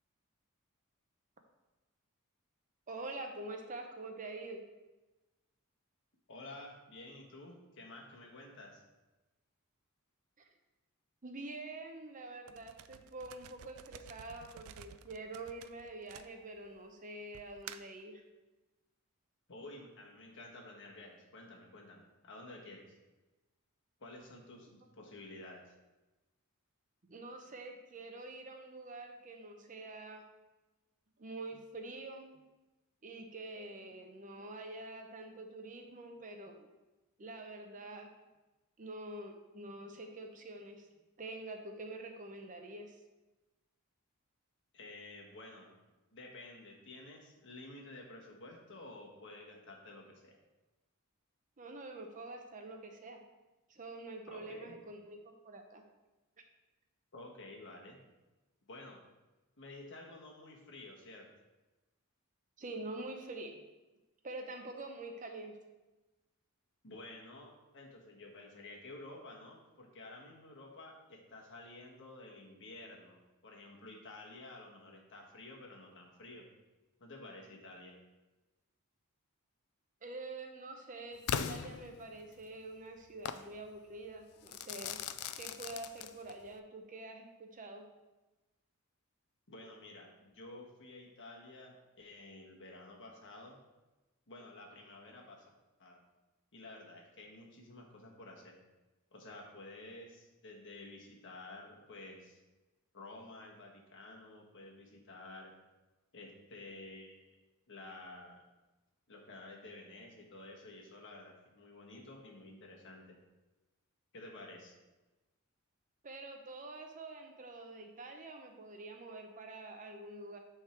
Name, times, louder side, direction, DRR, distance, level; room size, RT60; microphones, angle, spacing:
voice 1, 2.9-4.6 10.4-10.5 11.2-18.2 27.1-30.3 31.2-32.4 33.0-36.7 37.2-38.1 38.8-40.9 41.2-43.0 51.6-53.2 53.7-55.2 55.4-55.8 62.6-63.6 64.2-65.6 80.0-85.0 85.3-87.9 116.0-120.4, right 2 dB, 35° right, 4 dB, 0.7 m, -46 dB
voice 2, 6.3-8.8 19.5-23.0 24.0-25.7 44.7-45.7 46.1-50.4 54.3-54.8 57.1-58.0 58.7-59.0 59.6-61.3 66.8-76.5 77.0-78.0 89.5-93.6 94.3-95.5 95.8-96.0 96.5-98.6 99.1-102.4 102.9-105.5 106.1-107.3 107.7-108.4 109.1-113.2 114.1-114.8, left 2 dB, 55° left, 0 dB, 1.3 m, -51 dB
sound 1, 12.5-16.8 17.3-18.0, right 9 dB, 70° right, 0.3 m, -52 dB
Crackle / Fireworks, 81.3-82.4 83.3-83.5 84.5-86.5, left 7 dB, 75° left, 0.4 m, -39 dB
8.8 x 3.6 x 4.4 m, 1.1 s
head